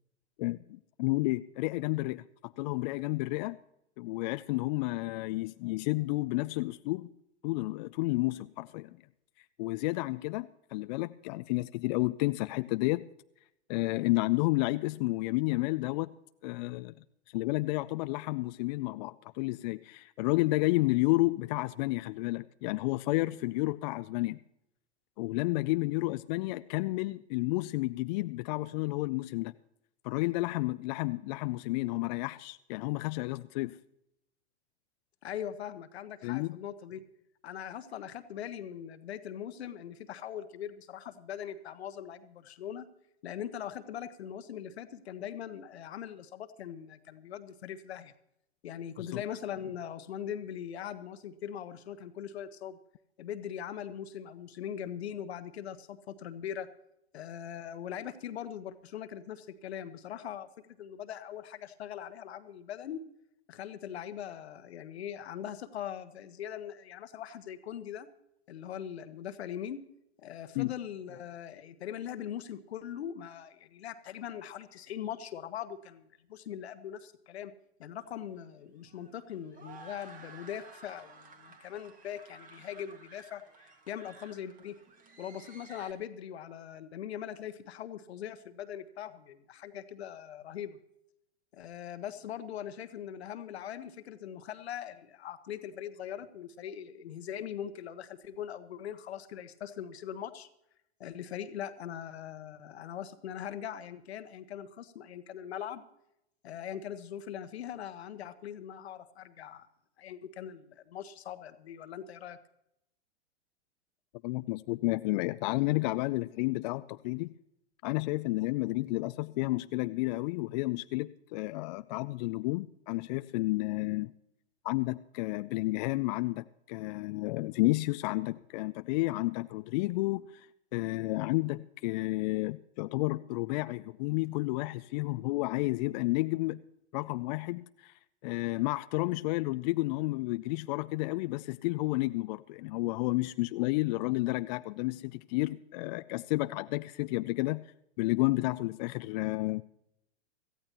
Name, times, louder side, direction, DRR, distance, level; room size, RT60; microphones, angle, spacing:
voice 1, 0.4-3.6 4.0-7.1 7.4-9.0 9.6-13.1 13.7-16.1 16.4-16.9 17.3-24.4 25.2-29.5 30.0-33.8 36.2-36.6 49.0-49.2 70.6-70.7 114.2-117.3 117.8-124.1 124.6-130.5 130.7-136.6 136.9-137.9 138.2-147.6 148.0-149.6, left 21 dB, 40° left, 12 dB, 0.4 m, -31 dB
voice 2, 35.2-37.0 37.4-42.9 43.2-48.1 48.6-52.8 53.2-56.7 57.1-60.5 60.8-63.0 63.5-68.1 68.5-69.8 70.2-77.5 77.8-84.8 85.2-90.8 91.5-100.5 101.0-105.8 106.4-109.7 110.0-112.4, left 9 dB, 70° left, 12 dB, 1.1 m, -41 dB
sound 1, 77.9-85.9, right 4 dB, 25° right, 1.9 m, -54 dB
17.5 x 14.0 x 3.0 m, 0.80 s
hypercardioid pair, 105°, 33 cm